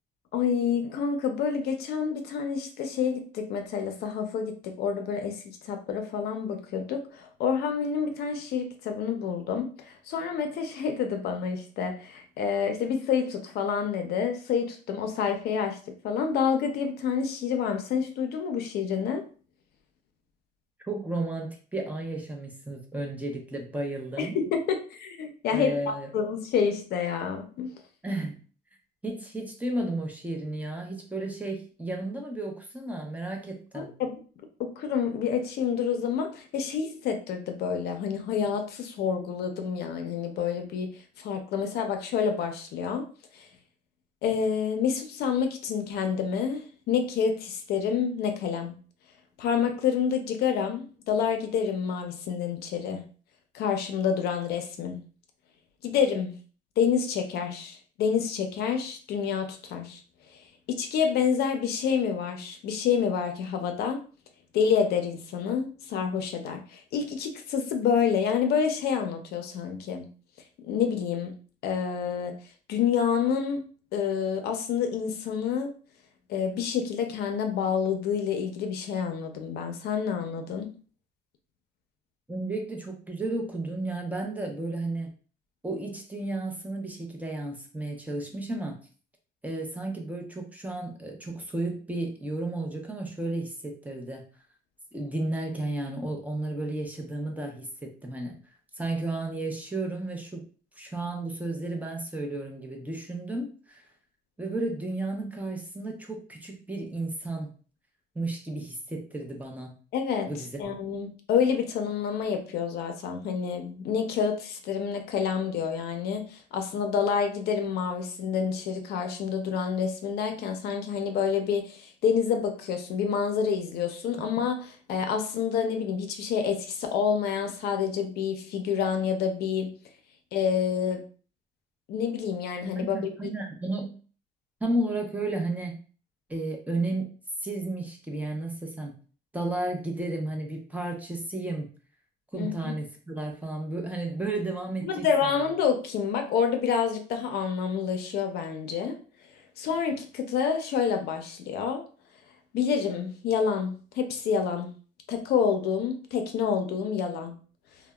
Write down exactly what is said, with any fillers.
Ay kanka böyle geçen bir tane işte şeye gittik Meta'yla sahafa gittik. Orada böyle eski kitaplara falan bakıyorduk. Orhan Veli'nin bir tane şiir kitabını buldum. Sonra Mete şey dedi bana işte e, işte bir sayı tut falan dedi. Sayı tuttum, o sayfayı açtık falan. Dalga diye bir tane şiiri varmış. Sen hiç duydun mu bu şiirini? Çok romantik bir an yaşamışsınız. Öncelikle bayıldım. Ya hep Ee, yaptığımız şey işte ya. hiç hiç duymadım o şiirini ya. Hiç böyle şey yanında mı bir okusana merak ettim. Ya, okurum bir açayım dur o zaman. Ya şey hissettirdi böyle hani hayatı sorguladım yani hani böyle bir farklı. Mesela bak şöyle başlıyor. Ee, mesut sanmak için kendimi ne kağıt isterim ne kalem. Parmaklarımda cigaram dalar giderim mavisinden içeri. Karşımda duran resmin. Giderim deniz çeker, deniz çeker, dünya tutar. İçkiye benzer bir şey mi var? Bir şey mi var ki havada? Deli eder insanı, sarhoş eder. İlk iki kıtası böyle. Yani böyle şey anlatıyor sanki. Ne bileyim, eee, dünyanın eee, aslında insanı eee, bir şekilde kendine bağladığıyla ilgili bir şey anladım ben. Sen ne anladın? Öncelikle çok güzel okudun. Yani ben de böyle hani o iç dünyasını bir şekilde yansıtmaya çalışmış ama e, sanki böyle çok şu an e, çok soyut bir yorum olacak ama şöyle hissettirdi. Dinlerken yani o, onları böyle yaşadığımı da hissettim hani. Sanki o an yaşıyorum ve şu şu an bu sözleri ben söylüyorum gibi düşündüm ve böyle dünyanın karşısında çok küçük bir insanmış gibi hissettirdi bana. Bu Evet, güzel. yani öyle bir tanımlama yapıyor zaten. Hani ne kağıt isterim ne kalem diyor yani. Aslında dalar giderim mavisinden içeri karşımda duran resmin derken sanki hani böyle bir denize bakıyorsun, bir manzara izliyorsun ama e, aslında ne bileyim hiçbir şeye etkisi olmayan sadece bir figüran ya da bir e, ne bileyim yani hani böyle Aynen, bir aynen. Onu tam olarak öyle hani e, önemsizmiş gibi yani nasıl desem dalar giderim hani bir parçasıyım Hı kum hı. tanesi kadar falan böyle, hani böyle devam Ama edeceksin devamını da okuyayım bak. Orada birazcık daha anlamlılaşıyor bence. Sonraki kıta şöyle başlıyor. Bilirim, yalan, hepsi yalan. Takı olduğum, tekne olduğum yalan.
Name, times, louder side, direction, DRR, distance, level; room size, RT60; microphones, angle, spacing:
voice 1, 0.3-15.8 16.0-19.3 24.2-27.8 33.7-34.2 34.6-40.9 41.2-43.1 43.3-43.5 44.2-48.8 49.4-53.0 53.5-55.0 55.8-56.3 56.8-60.0 60.7-64.0 64.5-70.1 70.6-71.3 71.6-72.4 72.7-73.7 73.9-75.7 76.3-80.7 109.9-110.3 110.6-129.7 130.3-131.0 131.9-133.1 142.3-142.5 144.8-149.0 149.6-151.8 152.5-154.7 155.1-157.3, left 7 dB, 70° left, 5 dB, 0.5 m, -28 dB
voice 2, 20.9-24.4 25.5-26.1 28.0-28.4 29.0-33.9 82.3-85.1 85.6-88.7 89.4-94.2 94.9-98.4 98.8-100.4 100.8-103.8 104.4-107.5 108.2-109.7 110.3-110.7 132.8-133.9 134.6-135.8 136.3-137.1 137.4-138.9 139.3-141.7 142.3-145.5, right 2 dB, 10° right, 2 dB, 0.5 m, -33 dB
2.7 x 2.0 x 2.2 m, 0.39 s
cardioid pair, 110°, 17 cm